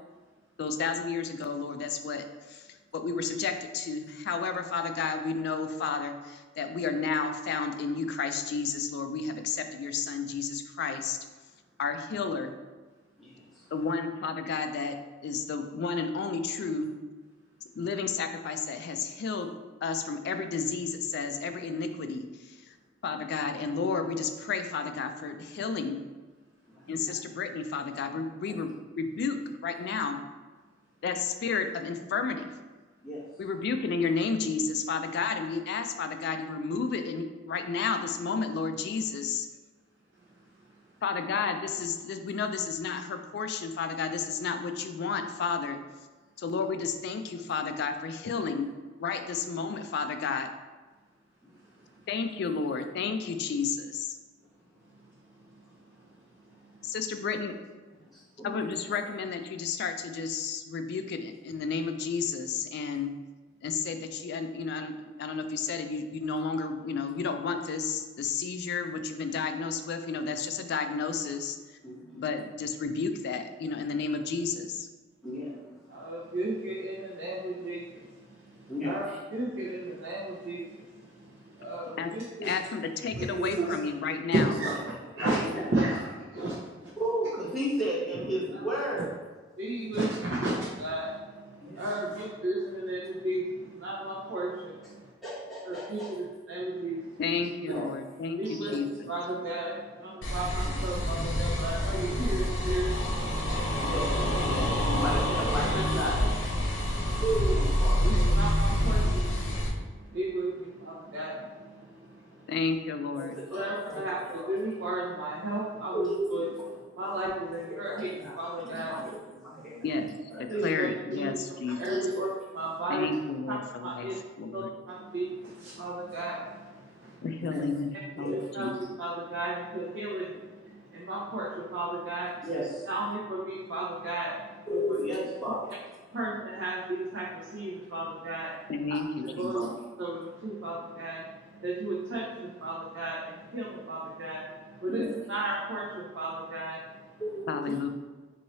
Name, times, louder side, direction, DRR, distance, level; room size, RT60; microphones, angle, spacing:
voice 1, 0.6-2.6 2.9-11.2 11.8-12.5 13.7-15.0 15.2-17.0 17.8-19.5 19.8-22.7 23.0-26.0 26.9-30.2 31.0-32.5 33.4-39.5 41.0-45.8 46.4-48.7 49.0-50.5 52.1-54.2 56.8-57.6 58.4-63.1 63.6-71.6 72.1-74.9 82.0-82.1 82.4-84.6 97.2-99.1 112.5-113.4 119.8-120.1 120.4-122.0 122.9-124.1 124.4-124.7 127.2-128.7 138.7-139.5 147.5-147.9, left 5 dB, 60° left, 8 dB, 0.3 m, -32 dB
voice 2, 26.7-27.1 28.5-28.6 33.0-33.2 51.4-51.5 58.0-58.6 58.9-59.0 71.8-72.2 75.2-75.6 76.0-76.1 78.7-79.2 84.6-84.7 85.2-85.7 87.0-89.1 91.6-91.8 95.2-96.2 97.7-97.9 98.7-98.8 100.6-100.7 103.8-106.4 107.2-108.3 113.1-114.5 115.9-116.4 117.0-117.2 117.8-118.4 118.6-119.8 120.3-120.4 122.0-122.3 127.5-127.7 128.2-128.5 132.4-132.9 134.7-135.7 139.3-139.7 144.9-145.1 147.2-147.5, equal, ahead, -11 dB, 1.1 m, -34 dB
voice 3, 75.9-78.2 78.6-82.5 83.1-83.7 84.3-84.7 85.2-85.4 85.7-86.9 88.5-88.7 89.6-95.1 95.7-97.2 98.4-98.7 99.1-103.9 105.7-105.8 108.0-112.5 113.5-114.2 114.5-116.5 117.0-118.1 118.4-119.0 120.5-121.4 121.7-122.3 122.5-123.0 123.5-123.6 123.8-124.2 124.5-127.2 127.5-127.6 128.3-132.4 132.9-134.8 136.1-138.7 139.4-139.7 140.0-146.8, right 1 dB, 75° right, -6 dB, 0.7 m, -34 dB
sound 1, 100.2-109.7, equal, 85° left, 0.8 m, -27 dB
3.1 x 2.7 x 4.0 m, 1.3 s
head